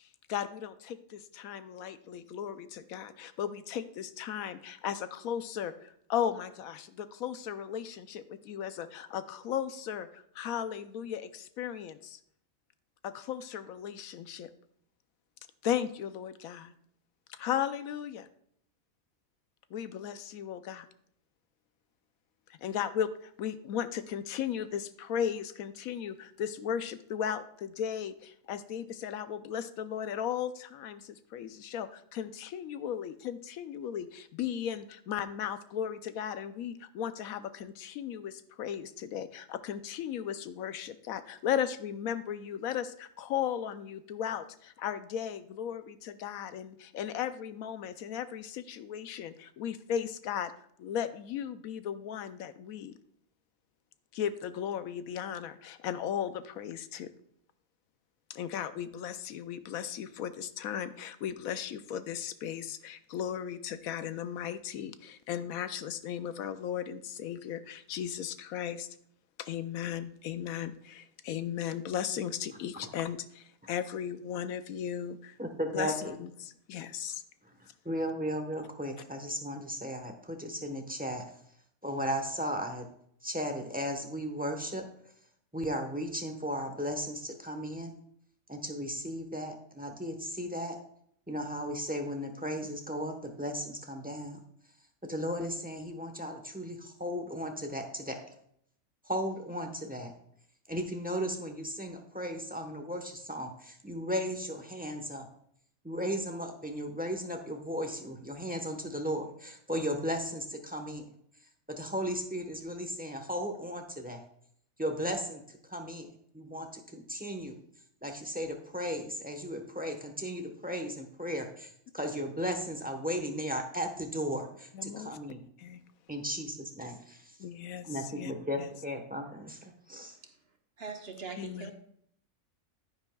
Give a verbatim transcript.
God, we don't take this time lightly, glory to God, but we take this time as a closer, oh my gosh, the closer relationship with you, as a, a closer, hallelujah, experience, a closer relationship. Thank you, Lord God. Hallelujah. We bless you, oh God. And God, we'll, we want to continue this praise, continue this worship throughout the day. As David said, I will bless the Lord at all times. His praises shall continually, continually be in my mouth. Glory to God. And we want to have a continuous praise today, a continuous worship. God, let us remember you. Let us call on you throughout our day. Glory to God. And in every moment, in every situation we face, God, let you be the one that we give the glory, the honor, and all the praise to. And God, we bless you. We bless you for this time. We bless you for this space. Glory to God in the mighty and matchless name of our Lord and Savior, Jesus Christ. Amen. Amen. Amen. Blessings to each and every one of you. Blessings. Yes. Real, real, real quick, I just wanted to say I had put this in the chat, but what I saw, I had chatted, as we worship, we are reaching for our blessings to come in and to receive that. And I did see that. You know how we say when the praises go up, the blessings come down. But the Lord is saying he wants y'all to truly hold on to that today. Hold on to that. And if you notice, when you sing a praise song and a worship song, you raise your hands up. You raise them up, and you're raising up your voice, your hands unto the Lord for your blessings to come in. But the Holy Spirit is really saying, hold on to that. Your blessing to come in. You want to continue, like you say, to praise. As you would pray, continue to praise in prayer, because your blessings are waiting. They are at the door to come in. In Jesus' name. Yes. And that's what yes. Pastor Jackie. Pastor Jackie.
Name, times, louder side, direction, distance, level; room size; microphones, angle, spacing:
voice 1, 0.0-12.2 13.0-14.5 15.6-16.7 17.3-18.3 19.7-20.9 22.6-50.5 50.8-52.9 54.1-57.1 58.3-68.9 69.4-75.4 75.7-77.2 124.7-125.2 125.6-125.8 127.4-128.3 128.6-128.7 131.4-131.7, left 9 dB, 85° left, 1.1 m, -36 dB
voice 2, 75.4-76.2 77.8-81.2 81.8-82.9 83.2-84.8 85.5-87.9 88.5-90.8 91.3-94.4 95.0-98.2 99.1-100.1 100.7-105.3 105.8-111.0 111.7-114.2 114.8-116.1 116.3-117.5 118.0-125.4 126.1-127.2 127.8-130.2, equal, 5° right, 0.9 m, -35 dB
voice 3, 130.8-131.7, right 4 dB, 50° right, 1.3 m, -41 dB
10.5 x 9.9 x 2.3 m
omnidirectional pair, 1.4 m